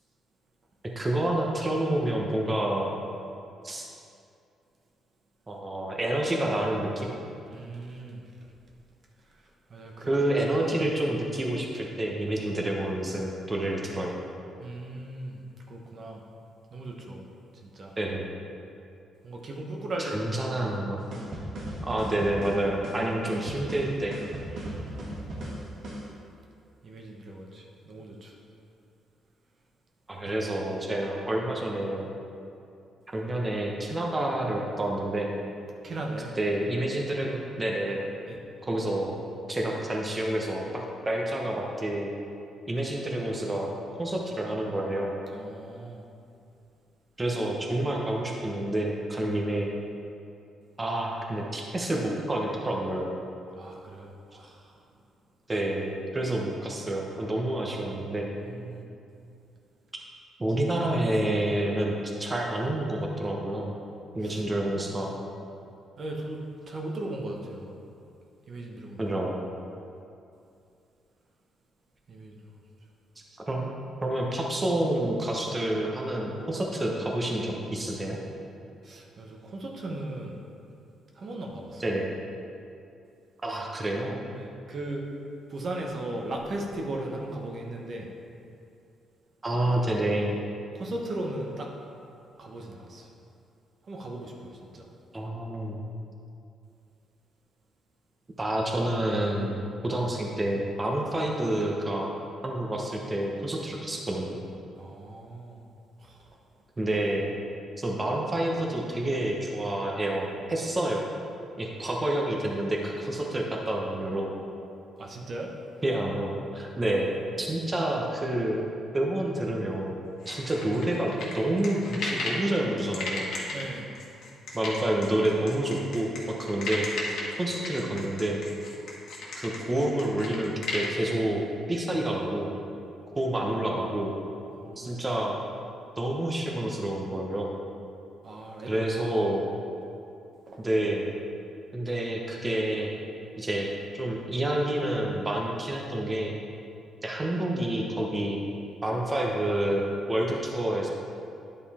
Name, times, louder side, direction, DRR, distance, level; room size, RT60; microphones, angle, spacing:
voice 1, 1.0-2.9 3.6-3.9 5.5-7.1 10.1-14.1 18.0-18.3 20.0-21.0 21.8-24.2 30.1-32.1 33.1-35.3 36.4-38.0 38.6-39.2 39.5-42.1 42.7-43.7 44.0-45.1 47.2-49.7 50.8-53.1 55.5-58.3 60.4-63.7 64.1-65.1 69.0-69.3 73.5-73.7 74.0-78.2 81.8-82.1 83.4-84.2 89.4-90.4 95.1-95.8 98.4-102.1 102.4-104.4 106.8-107.3 107.8-111.0 111.6-114.3 115.8-117.1 117.4-118.6 118.9-119.9 120.3-123.3 124.5-126.9 127.4-128.4 129.4-131.4 131.7-132.5 133.2-134.1 134.8-135.4 136.0-137.5 138.7-139.4 140.6-141.1 141.7-142.9 143.4-146.3 147.0-148.4 148.8-149.8 150.1-150.9, right 1 dB, 20° right, -1 dB, 1.1 m, -28 dB
voice 2, 7.5-8.2 9.7-10.2 14.6-15.4 15.7-16.2 16.7-17.2 17.7-18.0 19.2-20.8 24.5-25.0 26.8-28.3 35.8-36.3 38.3-38.4 45.3-46.0 53.6-54.6 58.4-58.8 60.8-60.9 64.2-64.4 66.0-67.7 68.5-69.0 72.1-72.4 78.8-80.4 81.2-81.8 84.4-85.1 85.5-88.1 90.7-91.7 92.4-93.1 93.9-94.9 104.8-105.6 106.0-106.2 115.0-115.5 123.5-123.9 134.5-135.0 138.2-138.8 140.5-140.6, right 1 dB, 50° right, 0 dB, 1.1 m, -37 dB
sound 1, 21.1-26.1, right 1 dB, 65° right, 2.1 m, -37 dB
sound 2, 120.2-122.5 122.9-130.9, left 3 dB, 70° left, 1.7 m, -35 dB
10.0 x 5.3 x 4.3 m, 2.6 s
cardioid pair, 90°, 0 cm